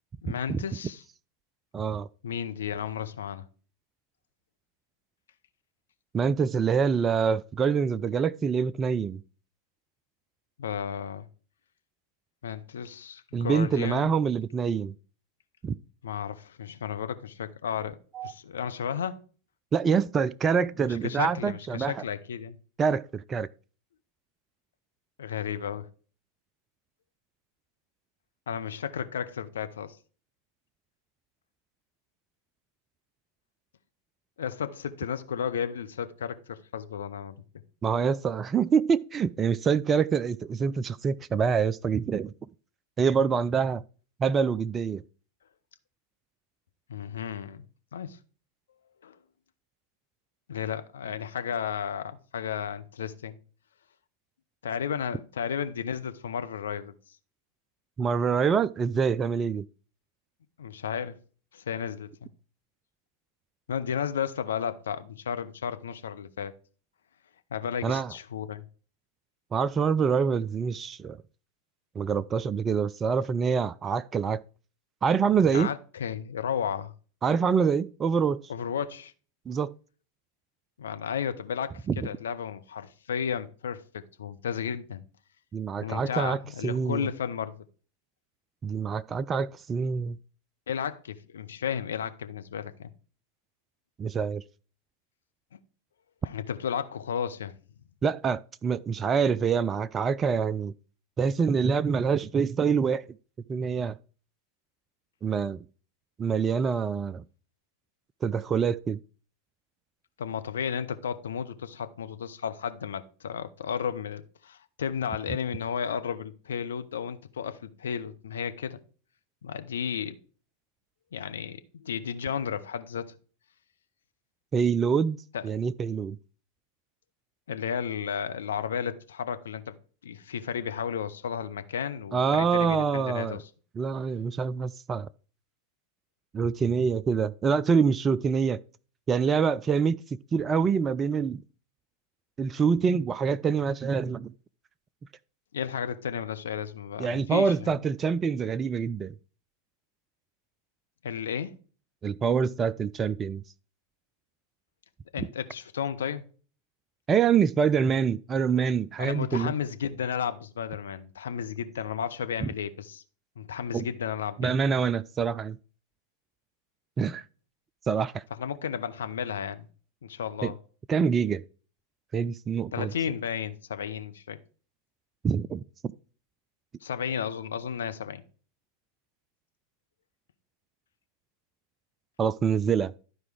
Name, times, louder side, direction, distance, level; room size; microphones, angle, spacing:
voice 1, 0.2-1.0 2.2-3.5 10.6-11.3 12.4-14.1 16.0-18.0 18.2-19.2 20.9-22.6 25.2-25.9 28.5-30.0 34.4-37.4 46.9-47.6 47.9-48.2 49.0-49.2 50.5-53.4 54.6-57.0 60.6-61.2 61.5-62.3 63.7-66.5 67.5-68.6 75.5-76.9 78.5-79.1 80.8-85.0 85.8-87.5 90.7-92.9 95.5-95.6 96.2-97.6 110.2-118.8 119.4-120.2 121.1-123.2 125.3-125.4 127.5-129.8 130.0-133.5 145.5-147.8 151.0-151.6 155.1-156.2 159.0-163.0 163.4-164.5 168.4-169.7 170.0-170.6 172.7-174.4 176.8-178.2, left 8 dB, 65° left, 0.8 m, -33 dB
voice 2, 1.7-2.1 6.1-9.2 13.3-14.9 15.6-15.8 18.1-18.3 19.7-22.0 22.8-23.5 37.8-42.3 43.0-43.8 44.2-45.0 58.0-59.7 67.8-68.1 69.5-71.2 72.0-74.4 75.0-75.7 77.2-78.4 79.5-79.7 81.9-82.0 85.5-87.1 88.6-90.2 94.0-94.4 98.0-100.7 101.2-103.0 103.5-104.0 105.2-105.6 106.2-107.2 108.2-109.0 124.5-125.2 125.4-126.2 132.1-133.4 133.8-135.1 136.3-138.6 139.1-140.0 140.3-141.4 142.4-144.3 147.0-149.1 152.0-153.4 155.2-155.3 157.1-159.5 162.4-162.5 163.7-163.9 164.4-165.6 167.0-167.2 167.9-168.2 170.4-170.5 170.9-171.4 172.1-172.9 175.2-175.6 182.2-182.9, right 6 dB, 20° right, 0.3 m, -26 dB
12.5 x 4.8 x 4.8 m
figure-of-eight pair, 90°, 0 cm